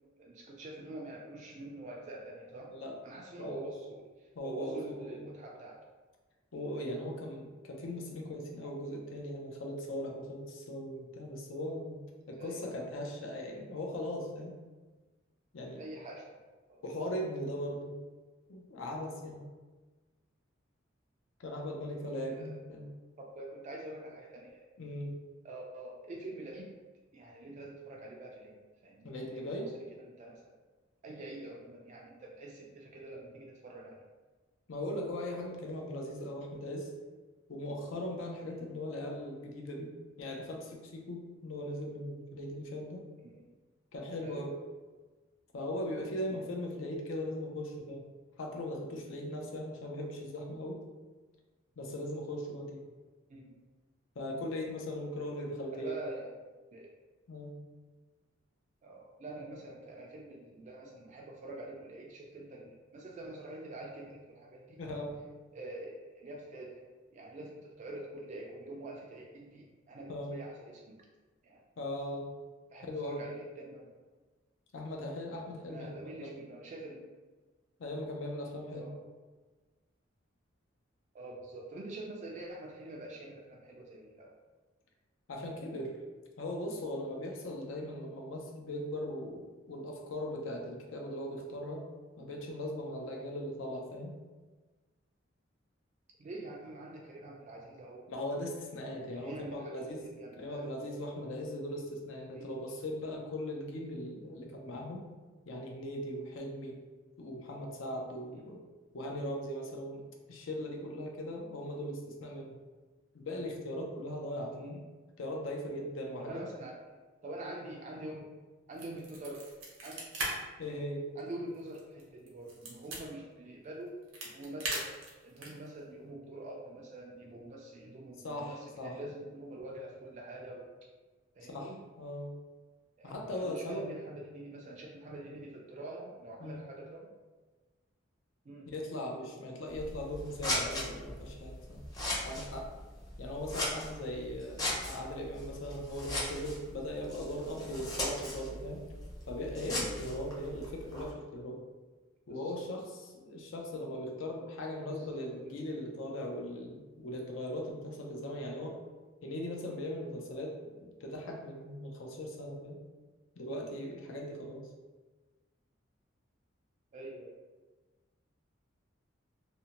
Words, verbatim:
مش كنت شايف ان هو ما ياكلوش منه اجزاء تانية صح؟ لا، انا حاسس ان هو بوظ له هو بوظ له ال- بوظ. المتعه بتاعته. هو يعني هو كان كان في ممثلين كويسين أوي الجزء التاني، يعني خالد صالح وخالد الصاوي وبتاع، بس هو القصة ايوه، كانت هشة يعني، هو خلاص فاهم يعني. اي حشو. وحوار ابنه ده برضه عبث يعني، كان أحمد مالك طالع ابنه ال- فاهم. طب كنت عايز اقول لك على حاجه تانية. أمم. اه ايه فيلم العيد يعني اللي انت لازم تتفرج عليه بقى في العيد، فاهمني؟ العيد اللي فيلم جاي. مصري كده انت مثلا، اي عيد عموما يعني انت بتحس بدفى كده لما تيجي تتفرج عليه. ما بقول لك، هو أي حاجة كريم عبد العزيز أو أحمد عز. ومؤخرا بقى الحاجات اللي هو العيال الجديدة دي، يعني دخلت سيكو سيكو اللي هو نزل من في العيد اللي فات ده، م- كان حلو ايوه. أوي. فهو بيبقى فيه دايما فيلم في العيد كده لازم أخشه فاهم، حتى لو ما دخلتوش في العيد نفسه يعني عشان ما بحبش الزحمة أوي، بس لازم أخشه بعدين. م. فكل عيد مثلا ممكن أقول لي دخلت انا إيه. بقى آه. اه لا انا مثلا انا فيلم اللي انا مثلا احب اتفرج عليه كل عيد، شفت انت ال- مثلا زي مسرحيه العيال كبرت والحاجات دي، آه. آه، اللي هي بتت... يعني لازم تتعرض كل كل يوم وقفه عيد دي، انا بالنسبه آه. لي عسل اسود يعني. آه. بحب حلو اتفرج أوي. عليه جدا أوي. أحمد حلمي أحمد حلمي ما حلو بملش فعلا. منه، انا شايف ان أيام ما كان بيعمل أفلام حلوة. اه اه بالظبط. طب انت شايف مثلا ليه احمد حلمي ما بقاش يعمل افلام حلوه زي الاول؟ عشان كبر. هو بص، هو لما بيحصل دايما لما ممثل بيكبر و... والأفكار بتاعت الكتابة اللي هو بيختارها ما بقتش مناسبة مع الأجيال اللي طالعة فاهم. ليه يا عم، ما عندك كريم عبد العزيز اهو ما هو ده استثناءات يعني، هو كريم بيعمل عبد حاجات كتير العزيز كريم عبد جامده. العزيز وأحمد عز دول استثناءات. أنت لو مم. بصيت بقى لكل الجيل اللي كان معاهم، يعني هنيدي وحلمي ومحمد سعد و... مم. وهاني رمزي مثلا، الشلة دي كلها كده هم دول الاستثناء منهم. باقي الاختيارات كلها ضايعة فاهم، مم. اختيارات ضعيفة جدا طب انا وحاجات. مثلا ع- طب انا عندي عندي وج- عندي وجهه نظر. عن- ايه هي؟ عندي وجهه نظر في الحته دي برضو، ان هم مش بيقبلوا ان هم مثلا ان هم مثلا يقوموا بدور اب، مثلا يبقوا ممثل يدوموا صح ممثل تاني، صح لازم يكون هم الواجهه في كل حاجه و... فاهمني؟ صح اه. حتى يعني هو هو مش سبب فاهمني محمد هنيدي مثلا، شايف محمد هنيدي في الدراما لو عمل مم. حاجه دراما. مم. يطلع مش ما يطلع يطلع دور مساعد عادي ما يبقاش يعني مثلا. عندك حق. يعني هو مثلا حد زي عادل إمام مثلا، هو المفروض بدأ يبقى دور أب وخلاص خلاص فاهم. فبيبقى هي الاختيارات، هي الفكرة كلها في الاختيارات. وهو بالظبط. الشخص الشخص لما بيختار حاجة مناسبة للجيل اللي طالع ولل... وللتغيرات اللي بتحصل في الزمن، يعني هو هنيدي مثلا بيعمل مسلسلات تضحك من من خمستاشر سنة فاهم، دلوقتي الحاجات دي خلاص. ايوه.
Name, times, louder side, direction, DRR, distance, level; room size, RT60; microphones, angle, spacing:
voice 1, 0.2-2.7 3.0-5.8 12.4-12.6 15.8-16.4 16.7-16.8 22.3-22.5 23.2-24.5 25.4-26.7 27.1-28.5 28.8-29.1 29.3-30.5 31.0-34.0 38.5-38.7 43.2-43.5 44.2-44.6 53.3-53.5 55.7-56.3 56.7-56.9 58.8-64.8 65.5-66.8 67.1-70.9 71.4-71.6 72.7-73.9 75.7-77.0 78.7-79.0 81.1-84.3 96.2-98.0 99.1-99.8 100.2-100.7 102.3-102.5 114.5-114.7 116.2-116.8 117.2-118.3 118.7-119.4 119.8-120.0 120.6-120.8 121.2-124.9 125.2-130.7 131.3-131.8 133.0-137.1 138.5-138.7 152.4-152.5 154.9-155.5 166.9-167.4, right 1 dB, 35° right, -2 dB, 0.3 m, -45 dB
voice 2, 4.4-5.3 6.5-12.0 12.3-14.5 15.5-15.8 16.8-17.9 18.5-19.4 21.4-22.9 24.8-25.1 29.0-29.7 34.7-36.9 37.5-39.9 40.2-43.1 43.9-44.5 45.5-48.0 48.4-50.8 51.8-52.8 54.2-55.9 57.3-57.5 64.8-65.2 70.1-70.4 71.8-72.3 72.8-73.2 74.7-76.4 77.8-78.9 85.3-86.0 86.4-91.8 92.2-94.1 98.1-100.0 100.4-105.1 105.5-106.8 107.2-108.6 108.9-110.0 110.3-112.6 113.1-114.8 115.2-116.4 120.6-121.1 128.2-128.9 131.4-132.3 133.0-133.9 136.4-136.6 138.7-141.8 142.2-142.7 143.2-148.8 149.3-151.6 152.3-158.8 159.2-162.8 163.4-164.7, left 1 dB, 80° left, 1 dB, 0.5 m, -39 dB
sound 1, 118.7-120.3 120.6-120.7 121.2-123.0 123.8-125.7, right 2 dB, 75° right, 0.7 m, -39 dB
Scissors, 139.7-151.1, left 1 dB, 20° left, 0.6 m, -39 dB
2.6 x 2.1 x 2.8 m, 1.3 s
head